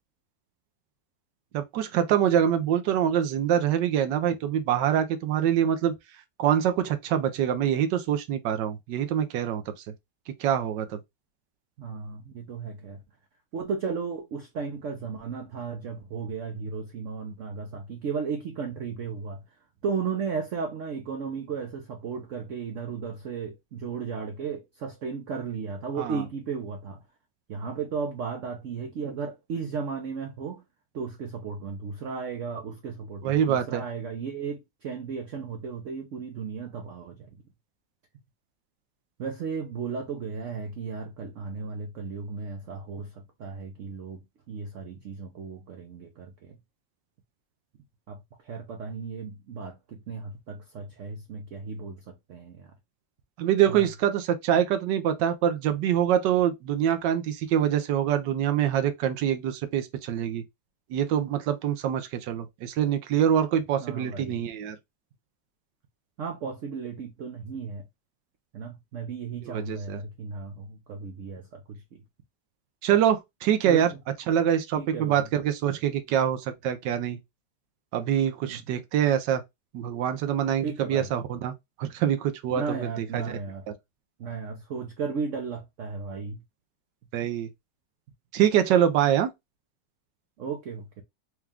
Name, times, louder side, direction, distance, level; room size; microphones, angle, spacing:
voice 1, 1.5-5.9 6.4-9.6 10.4-11.0 26.0-26.2 33.2-33.8 53.4-60.4 60.9-64.8 69.4-70.0 72.8-73.9 74.3-77.2 77.9-79.4 79.7-82.9 83.1-83.3 87.1-87.5 88.3-89.3, right 10 dB, 85° right, 1.3 m, -25 dB
voice 2, 11.8-13.0 13.5-19.4 19.8-27.0 27.5-30.6 30.9-37.4 39.2-44.2 44.5-46.6 48.1-52.7 53.7-53.9 63.8-64.4 66.2-67.8 68.5-72.0 73.6-74.0 74.7-75.2 78.5-78.6 80.6-81.1 82.5-83.7 84.2-86.4 90.4-91.0, right 5 dB, 60° right, 0.9 m, -35 dB
4.6 x 2.3 x 3.5 m
omnidirectional pair, 1.8 m